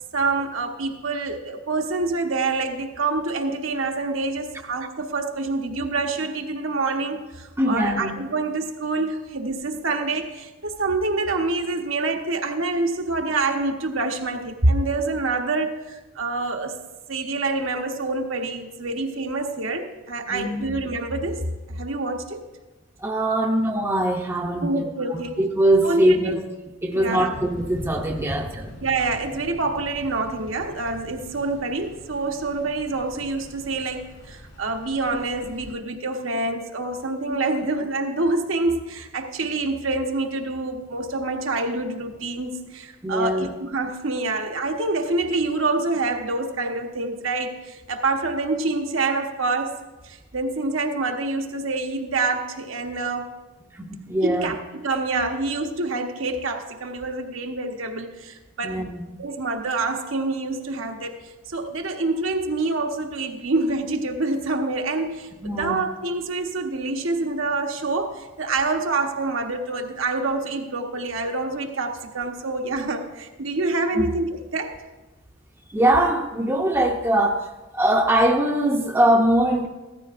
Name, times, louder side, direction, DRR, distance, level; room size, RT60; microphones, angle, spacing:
voice 1, 0.1-16.8 17.1-22.4 23.3-23.4 24.6-25.4 25.8-26.4 26.9-27.3 28.8-53.3 54.2-58.9 59.2-74.7, right 3 dB, 75° right, 4 dB, 1.2 m, -26 dB
voice 2, 7.6-8.1 20.3-20.6 23.0-24.8 25.1-26.5 26.8-28.7 35.1-35.2 37.3-37.4 43.0-43.5 53.7-54.5 58.6-59.0 65.4-65.8 73.9-74.1 75.7-79.7, right 1 dB, 10° right, 1 dB, 0.6 m, -22 dB
Thunder / Rain, 27.3-35.7, equal, 75° left, 2.1 m, -41 dB
16.0 x 13.5 x 2.5 m, 1.1 s
head